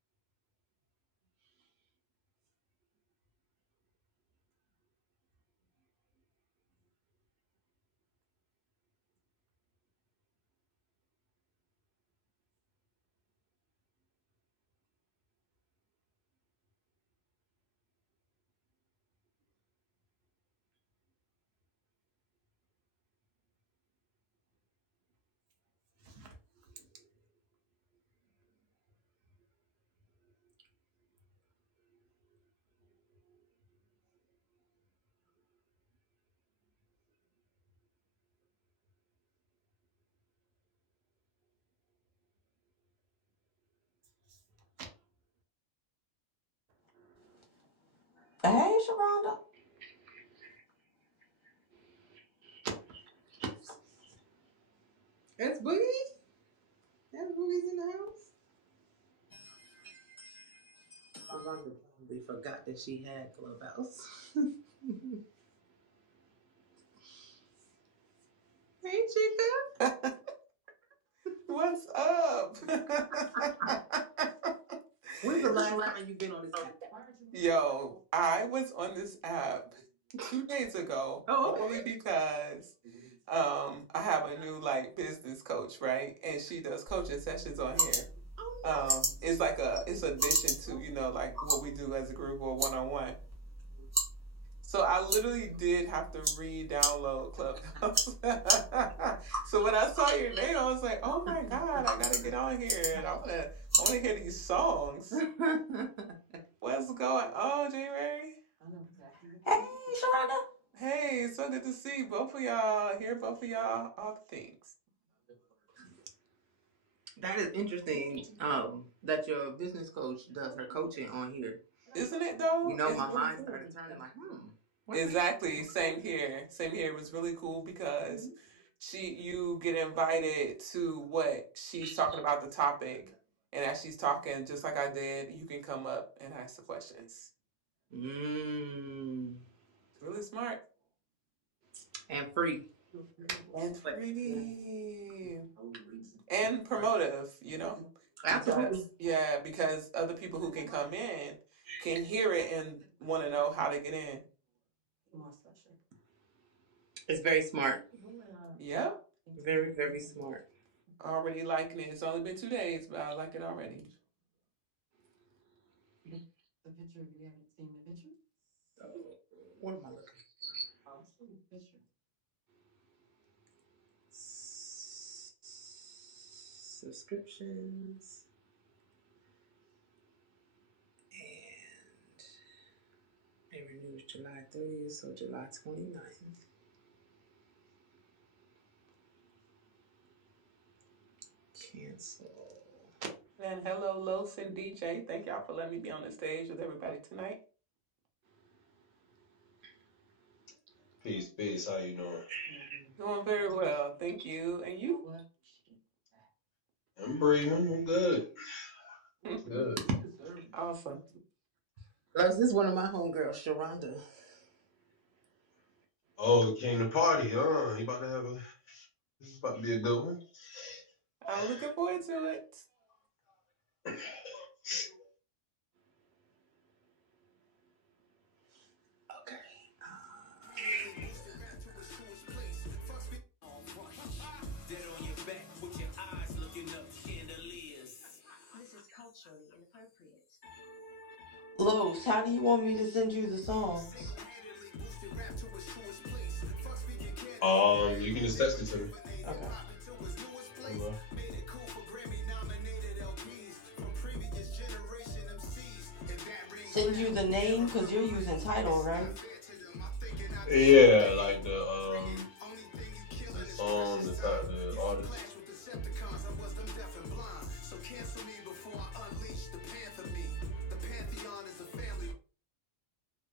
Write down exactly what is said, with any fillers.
Hey, Sharonda. That's Boogie? That's Boogie's in the house? Sharonda probably forgot that she had Clubhouse. Hey, Chica. What's up? When's the last time you've been on this app? Yo, I was on this app two days ago. Oh, okay. Only because um, I have a new like business coach, right? And she does coaching sessions on here. Um, it's like a it's addition to, you know, like what we do as a group or one-on-one. So I literally did have to re-download Clubhouse. So when I saw your name, I was like, oh my God, I gotta get on here and I wanna I wanna hear these songs. What's going on, J Ray? Hey, Sharonda. Hey, so good to see both of y'all, hear both of y'all, all the things. That is interesting. Um, that your business coach does her coaching on here. Isn't it though? You know, it's my really mind started cool. turning like, hmm. Exactly. Same here. Same here. It was really cool because she, you get invited to what she's talking about, the topic, and as she's talking, just like I did, you can come up and ask the questions. Mm. Really smart. And free. And free. And promotive, you know? Absolutely. Yeah, because other people who can come in can hear it and want to know how to get in. It's very smart. Yeah. Very, very smart. Already liking it. It's only been two days, but I like it already. The picture, you haven't seen the picture? Uh, what am I looking for? I'll see the picture. Subscriptions. And it renews July thirtieth, so July twenty-ninth. Cancel. And hello, Los and D J. Thank y'all for letting me be on the stage with everybody tonight. Peace, peace. How you doing? Doing very well, thank you. And you? I'm breathing. I'm good. Good. Awesome. This is one of my homegirls, Sharonda. Oh, came to party, huh? You about to have a. This is about to be a good one. I'm looking forward to it. Okay. Dead on your back with your eyes looking up chandeliers. This is culturally inappropriate. Los, how do you want me to send you the songs? Um, you can just text it to me. Okay. Hello. Send you the name because you're using Tidal, right? Yeah, like the um the song, the the artist.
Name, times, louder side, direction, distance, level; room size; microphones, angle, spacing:
voice 1, 48.4-49.4 59.3-59.6 59.9-60.4 61.1-61.5 109.5-110.4 241.6-244.1 249.2-249.5 256.6-259.1, left 2 dB, 40° left, 0.4 m, -30 dB
voice 2, 49.8-50.6 52.4-53.0 53.4-53.7 55.4-56.1 57.1-58.1 59.8-59.9 61.3-64.5 64.8-65.2 67.0-67.4 68.8-69.7 71.2-71.3 73.3-73.4 75.2-76.7 80.1-80.3 81.3-81.8 88.4-88.9 101.3-101.6 102.9-103.0 105.1-106.2 108.9-109.0 115.8-115.9 117.2-121.5 122.6-124.5 124.9-125.2 125.9-126.0 128.1-128.3 131.8-131.9 137.9-139.4 141.8-142.6 143.3-143.4 143.8-143.9 144.2-144.4 146.8-146.9 148.2-148.8 151.7-151.9 157.1-157.8 159.4-160.4 168.8-170.0 170.4-170.7 174.1-178.0 181.1-181.8 182.2-182.7 183.5-186.3 191.5-192.6 193.0-193.1 199.6-199.7 202.3-202.8 212.1-214.4 229.1-232.0, right 5 dB, 65° right, 0.8 m, -36 dB
voice 3, 71.5-74.8 75.0-75.9 76.5-76.6 76.9-79.8 80.2-82.6 82.9-88.1 88.6-93.1 94.7-103.5 103.7-105.1 106.6-108.4 108.6-109.4 110.8-114.5 117.9-118.4 120.4-120.8 121.4-121.5 121.9-123.6 123.9-124.0 124.3-124.4 124.9-128.3 128.8-133.1 133.5-137.3 140.0-140.6 142.9-147.9 148.3-148.7 149.0-151.4 151.8-154.2 155.1-155.3 155.7-155.8 158.2-159.0 159.3-159.7 161.0-163.9 166.0-166.2 166.8-168.1 170.9-171.6 193.4-197.4 202.5-205.2 209.2-209.7 210.5-211.0 221.2-222.4, right 6 dB, 90° right, 1.0 m, -34 dB
sound 1, 86.9-104.9, right 1 dB, 20° right, 0.4 m, -36 dB
voice 4, 201.0-202.2 207.0-209.0 209.5-209.7 216.2-218.8 219.2-220.8 221.3-221.6 223.8-224.9 247.4-248.9 250.6-251.0 260.5-262.3 263.3-265.2, left 4 dB, 90° left, 1.2 m, -29 dB
voice 5, 230.5-231.1 231.4-237.9 238.3-239.4 239.7-239.9 240.4-241.6 243.9-247.5 248.2-248.5 249.0-257.0 257.4-258.2 258.9-260.6 261.8-272.1, right 1 dB, 70° left, 0.9 m, -41 dB
2.7 x 2.0 x 2.2 m
omnidirectional pair, 1.3 m